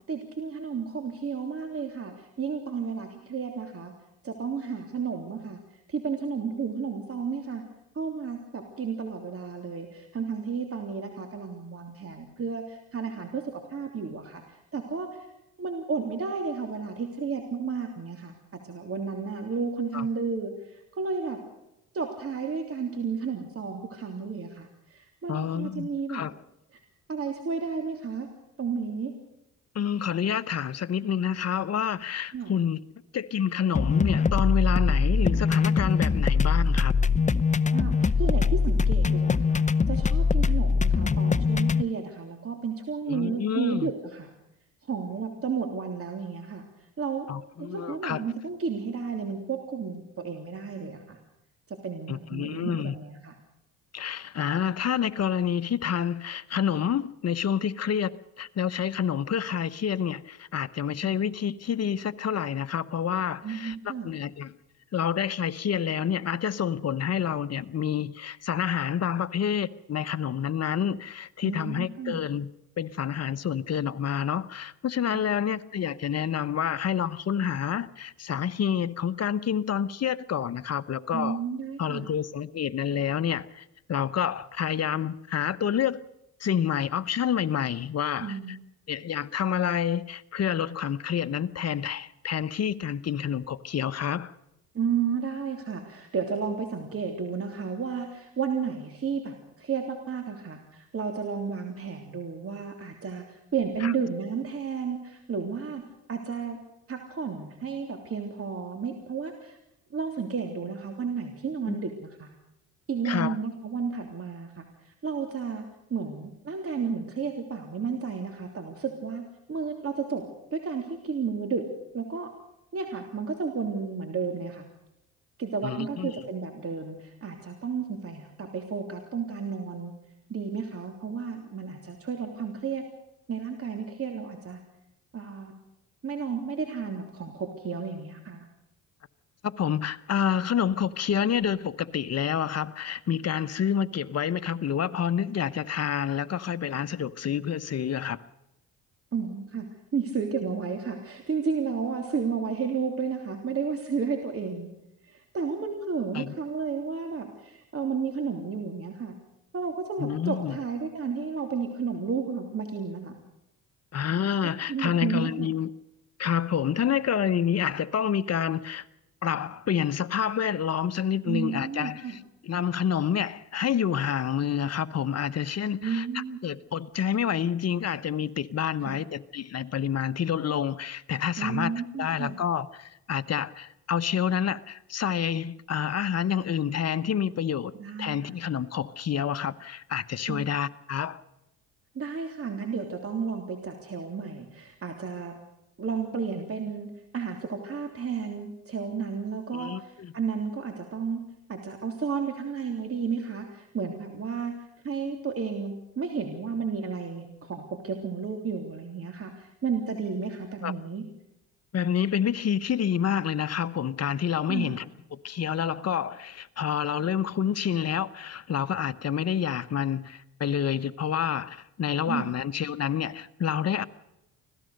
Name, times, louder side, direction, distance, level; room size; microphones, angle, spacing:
voice 1, 0.1-3.9 4.2-5.6 5.9-7.6 7.9-15.1 15.6-18.3 18.7-21.4 21.9-26.2 27.1-28.3 28.6-29.1 32.3-32.5 37.7-44.3 44.9-46.6 47.0-47.3 47.6-51.2 51.7-53.4 61.0-61.2 63.4-64.1 71.4-72.2 75.1-75.2 81.1-82.1 88.2-88.5 94.7-105.8 106.1-106.6 106.9-109.6 109.9-112.3 112.9-115.6 115.9-119.2 119.5-120.2 120.5-121.6 121.9-122.3 122.7-124.7 125.4-129.9 130.3-132.8 133.3-134.6 135.1-135.5 136.0-138.5 149.1-149.7 149.9-154.7 155.0-159.2 159.5-163.2 164.7-165.5 171.2-172.2 175.8-176.4 178.8-179.0 181.4-182.4 187.8-188.4 190.3-190.5 191.9-195.3 195.8-201.2 201.5-211.0 214.5-214.8 222.1-222.4, right 5 dB, 40° right, 3.3 m, -32 dB
voice 2, 25.3-26.3 29.7-32.8 33.1-37.0 43.1-43.9 47.3-48.2 52.1-53.0 53.9-63.8 64.0-64.5 64.9-72.5 72.8-81.4 81.8-86.0 86.4-88.6 88.9-94.3 103.8-103.9 111.7-111.8 113.0-113.3 125.6-126.1 139.4-148.2 156.1-156.3 160.0-160.6 163.9-165.7 166.2-168.8 169.2-181.7 182.0-187.7 188.0-191.2 199.5-200.1 210.6-210.7 211.7-214.8 215.2-223.8, left 9 dB, 45° left, 1.1 m, -28 dB
sound 1, 33.7-41.8, left 5 dB, 20° left, 0.7 m, -23 dB
25.5 x 17.5 x 6.7 m
supercardioid pair, 70°, 34 cm